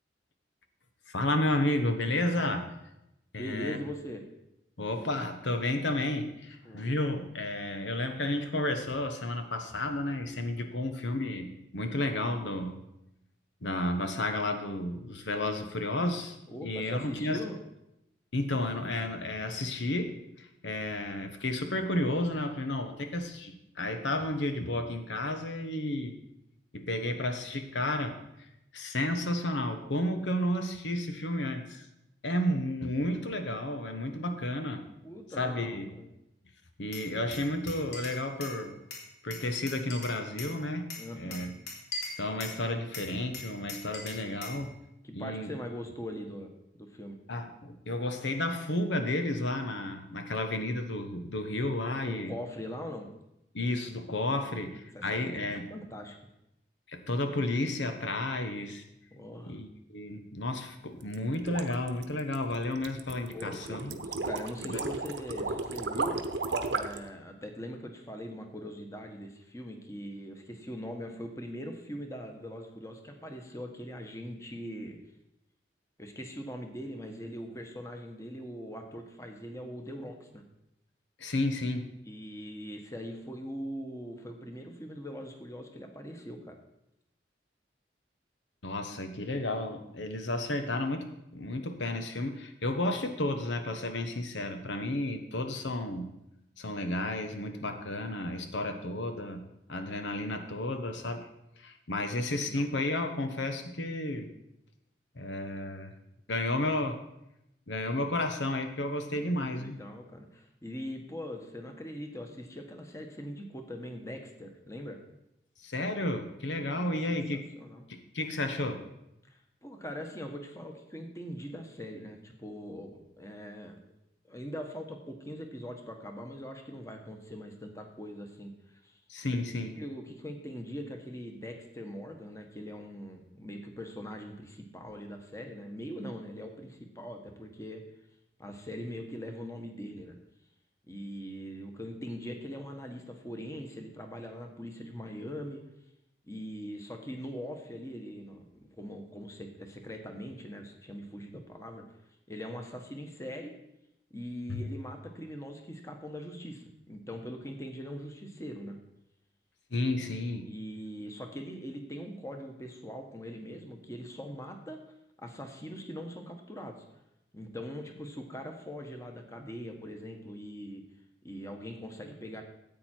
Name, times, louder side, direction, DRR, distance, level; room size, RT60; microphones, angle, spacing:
voice 1, 1.1-2.7 3.3-3.8 4.8-11.5 11.7-12.8 13.6-17.4 18.3-26.1 26.7-28.2 28.7-31.9 32.2-34.9 35.4-35.9 36.8-38.8 39.2-40.9 41.2-41.5 42.2-44.7 45.1-45.5 47.3-52.3 53.5-55.7 56.9-58.8 59.4-64.0 64.6-64.9 81.2-81.9 88.6-96.1 96.6-99.4 99.7-101.3 101.6-104.3 105.1-105.9 106.3-107.0 107.7-109.8 115.6-117.5 117.9-118.9 129.1-129.7 154.5-154.6 159.7-160.5, left 1 dB, 90° left, 7 dB, 1.2 m, -32 dB
voice 2, 3.4-4.2 6.6-6.9 16.5-17.6 35.0-36.1 41.0-41.5 45.0-47.2 52.1-53.1 54.4-56.2 59.1-59.6 63.3-66.2 66.7-75.0 76.0-80.4 82.0-86.6 97.7-97.9 102.0-102.7 109.1-115.0 116.5-117.8 119.3-123.8 124.2-129.0 129.8-137.8 138.4-140.2 140.9-145.6 146.3-151.8 152.3-153.5 154.1-158.8 160.4-164.8 165.2-166.8 167.3-170.8 171.2-172.4, equal, 15° left, 4 dB, 1.3 m, -42 dB
Glass, 36.9-38.6 38.9-40.6 40.9-42.6 42.9-44.6, left 3 dB, 60° left, 3.3 m, -41 dB
sound 1, 61.0-67.1, right 3 dB, 75° right, 1.0 m, -34 dB
13.5 x 8.8 x 4.5 m, 0.84 s
head